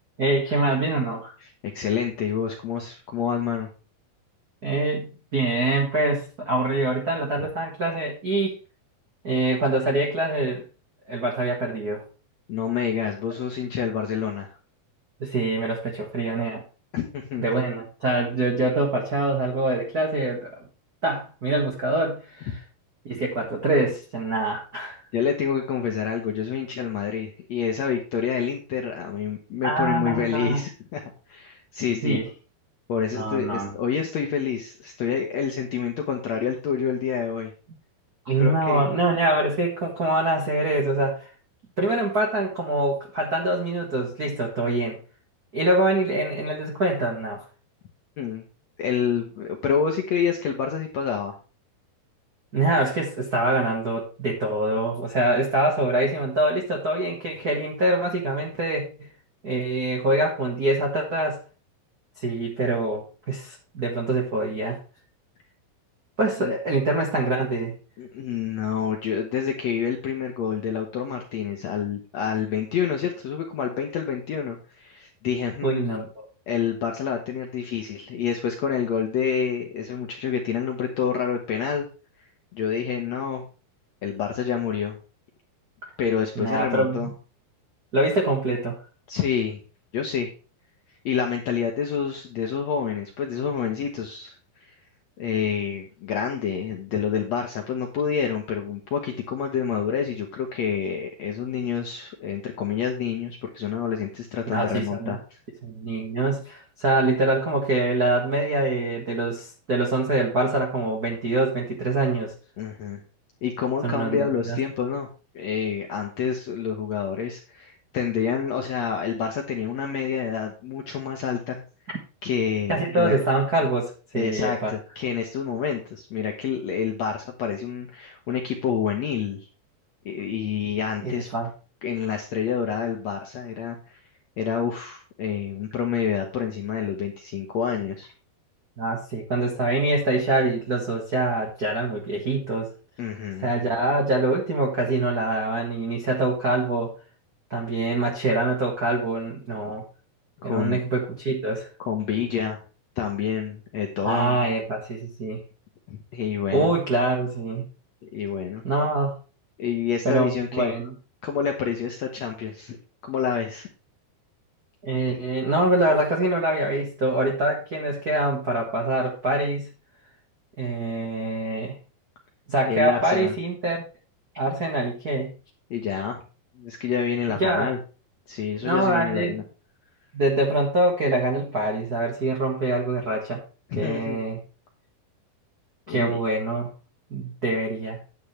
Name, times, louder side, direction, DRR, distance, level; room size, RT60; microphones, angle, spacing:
voice 1, 0.2-1.3 4.6-8.6 9.2-10.6 11.1-12.0 15.2-16.6 17.4-20.5 21.0-22.6 23.0-25.0 29.6-30.6 32.0-32.3 33.1-33.7 38.2-41.3 41.8-45.0 45.5-47.4 52.5-59.1 59.4-61.4 62.2-64.8 66.2-67.7 75.6-76.2 86.4-87.1 87.9-88.8 104.5-105.2 105.6-112.3 113.8-114.6 122.7-124.7 131.0-131.5 138.8-142.7 143.4-146.9 147.5-149.8 150.4-151.7 154.0-155.4 156.5-157.6 158.6-159.1 160.0-160.9 164.8-169.7 170.6-171.8 172.5-173.8 174.3-175.3 177.3-177.7 178.6-179.4 180.1-183.4 183.8-184.4 185.9-186.7 187.1-188.0, right 2 dB, 65° right, 0 dB, 0.9 m, -24 dB
voice 2, 1.4-3.7 12.5-14.6 16.9-17.4 25.1-31.0 31.3-32.2 32.9-37.5 38.4-38.8 48.2-48.4 48.8-51.3 66.4-66.5 68.0-76.1 76.5-81.9 82.5-83.4 84.0-85.0 86.0-87.1 89.1-89.6 89.9-90.3 91.0-94.4 94.6-94.7 95.2-105.4 112.6-113.0 113.4-115.1 115.3-121.6 122.2-123.1 124.1-129.4 130.0-131.3 131.8-134.0 134.4-138.1 143.0-143.5 150.4-150.8 151.8-152.6 153.0-154.4 155.9-156.7 158.1-158.6 159.6-160.7 161.2-162.8 163.0-163.7 165.1-165.2 172.7-173.3 175.7-176.2 176.5-177.8 178.3-179.4 183.7-184.2 185.9-186.2, left 7 dB, 70° left, 2 dB, 1.7 m, -28 dB
9.5 x 9.1 x 3.3 m, 0.34 s
omnidirectional pair, 4.5 m